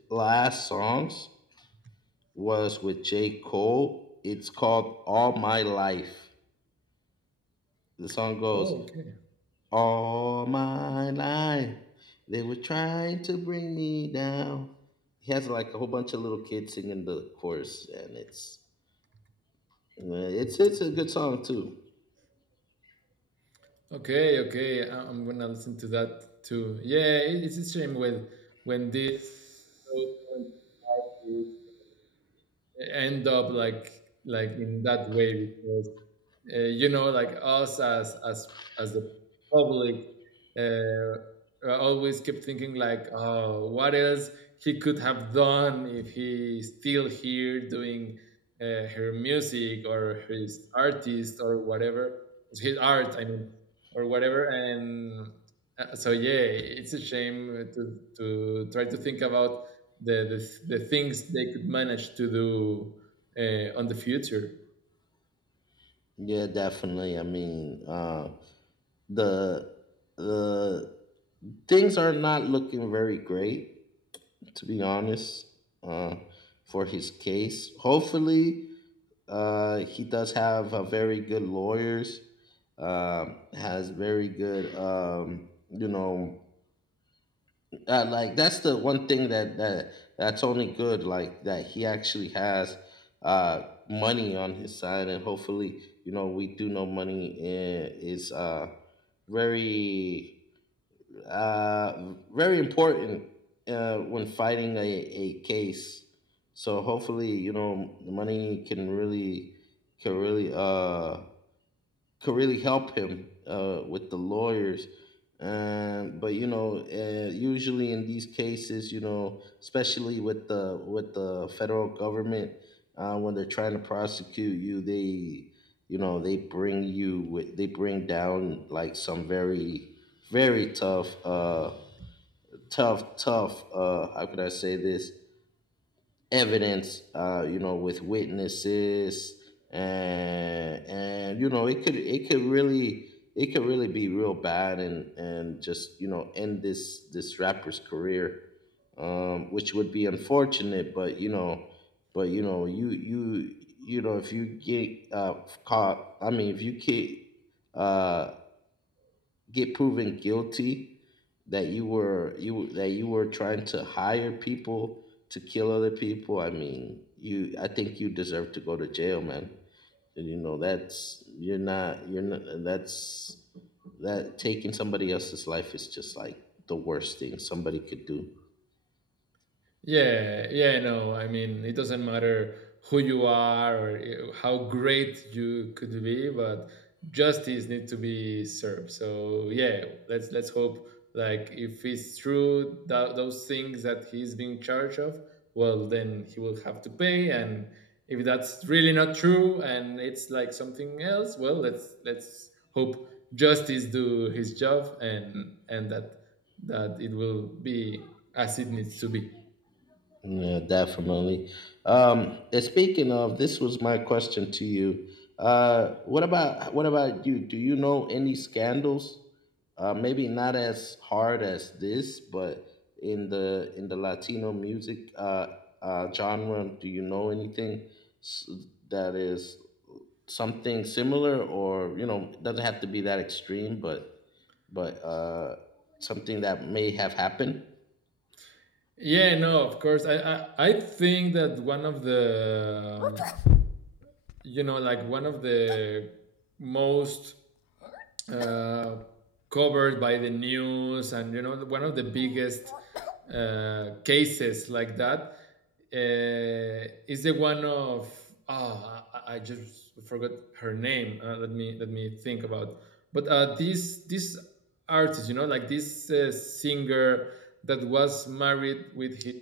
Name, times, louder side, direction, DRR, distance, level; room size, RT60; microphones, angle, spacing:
voice 1, 0.1-1.3 2.4-4.0 4.2-6.3 8.0-8.7 9.7-11.7 12.0-14.7 15.2-18.6 20.0-21.7 38.5-38.9 66.2-68.3 69.1-69.6 70.2-70.9 71.4-73.6 74.6-75.4 75.8-78.6 79.3-82.2 82.8-85.4 85.7-86.3 87.9-93.6 93.9-95.7 96.1-98.7 99.3-100.2 101.1-103.2 103.7-106.0 106.6-109.4 110.0-111.2 112.2-114.9 115.4-119.3 119.7-122.5 123.0-125.4 125.9-129.8 130.2-131.9 132.5-135.1 136.3-139.3 139.7-143.0 143.4-148.3 149.0-151.6 152.1-153.5 153.8-157.2 157.7-158.3 159.5-160.8 161.5-164.9 165.3-169.5 170.2-173.3 174.0-176.3 176.7-178.3 208.9-209.0 210.2-219.2 219.8-222.6 223.0-225.5 225.8-227.8 228.2-228.6 228.9-229.5 229.9-230.0 230.3-234.0 234.7-235.6 236.0-237.5, left 2 dB, 10° left, 11 dB, 0.9 m, -29 dB
voice 2, 8.5-9.0 23.9-26.1 26.4-28.2 28.7-29.4 29.9-30.4 30.8-31.5 32.8-33.8 34.2-35.9 36.4-38.5 38.8-39.0 39.5-40.0 40.6-41.2 41.6-44.3 44.6-48.1 48.6-52.1 52.5-53.4 53.9-55.3 55.8-59.5 60.0-62.9 63.4-64.5 179.9-186.6 187.0-190.7 191.1-195.1 195.6-197.7 198.1-201.8 202.0-202.5 202.7-202.9 203.3-206.0 206.6-208.0 208.3-209.3 238.4-238.5 239.0-243.3 244.4-246.1 246.6-247.3 248.3-249.0 249.5-252.6 253.3-255.2 255.9-258.1 258.5-259.7 260.1-262.7 263.1-264.4 264.9-267.2 267.6-269.3, right 4 dB, 30° right, 10 dB, 1.1 m, -28 dB
sound 1, 242.4-242.5 242.9-244.0 244.3-244.4 245.3-246.0 247.8-248.1 248.4-248.7 249.0-249.1 249.9-250.0 251.8-253.9, left 13 dB, 80° left, 0.5 m, -29 dB
12.5 x 11.5 x 3.2 m, 0.81 s
supercardioid pair, 50°, 39 cm